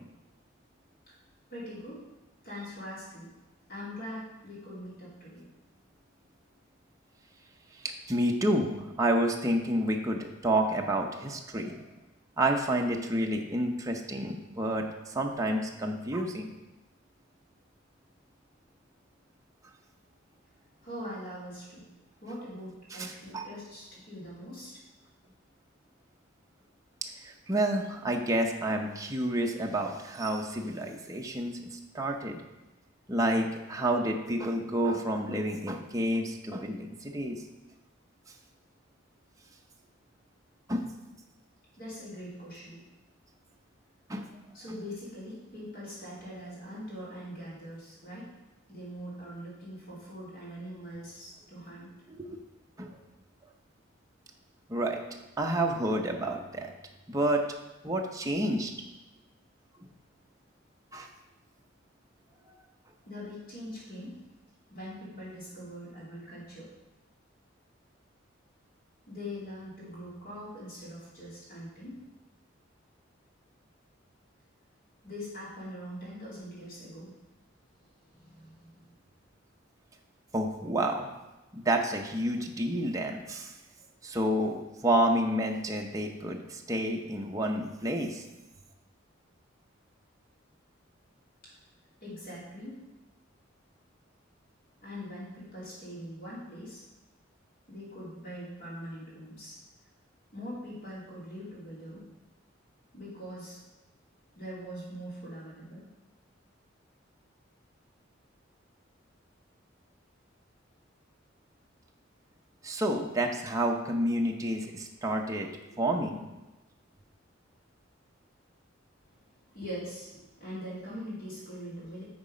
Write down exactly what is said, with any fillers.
Pretty good. Thanks for asking. I'm glad we could meet up today. Me too. I was thinking we could talk about history. I find it really interesting, but sometimes confusing. Oh, I love history. What about it interests you the most? Well, I guess I'm curious about how civilizations started. Like, how did people go from living in caves to building cities? That's a great question. So basically, people started as hunter and gatherers, right? They moved around looking for food and animals to hunt. Right, I have heard about that. But what changed? The big change came when people discovered agriculture. They learned to grow crop instead of just hunting. This happened around ten thousand years ago. Oh, wow, that's a huge deal then. So, farming meant uh, they could stay in one place. Exactly. And when people stayed in one place, they could build permanent homes. More people could live together because there was more food available. So, that's how communities started forming. Yes, and then communities grew into villages.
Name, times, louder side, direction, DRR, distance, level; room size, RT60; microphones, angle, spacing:
voice 1, 1.5-2.0 2.4-3.3 3.7-5.4 20.8-21.9 22.2-24.7 41.8-42.8 44.5-48.2 48.7-51.9 63.1-64.2 64.7-66.7 69.1-71.9 75.0-77.2 78.1-78.9 92.0-92.8 94.8-96.8 97.7-99.6 100.3-102.0 102.9-103.6 104.3-105.8 115.4-115.8 119.0-119.3 119.5-122.0, equal, 50° left, -7 dB, 2.8 m, -42 dB
voice 2, 7.8-11.8 12.4-16.5 22.9-23.5 27.2-32.4 33.1-37.4 40.7-40.9 44.1-44.3 52.1-52.3 52.8-52.9 54.7-55.0 55.4-56.7 57.1-57.4 57.8-58.7 60.9-61.1 80.3-81.1 81.5-83.5 84.0-88.3 112.6-115.5 115.8-116.2, right 1 dB, 15° right, 1 dB, 0.7 m, -29 dB
9.4 x 4.3 x 5.0 m, 1.0 s
head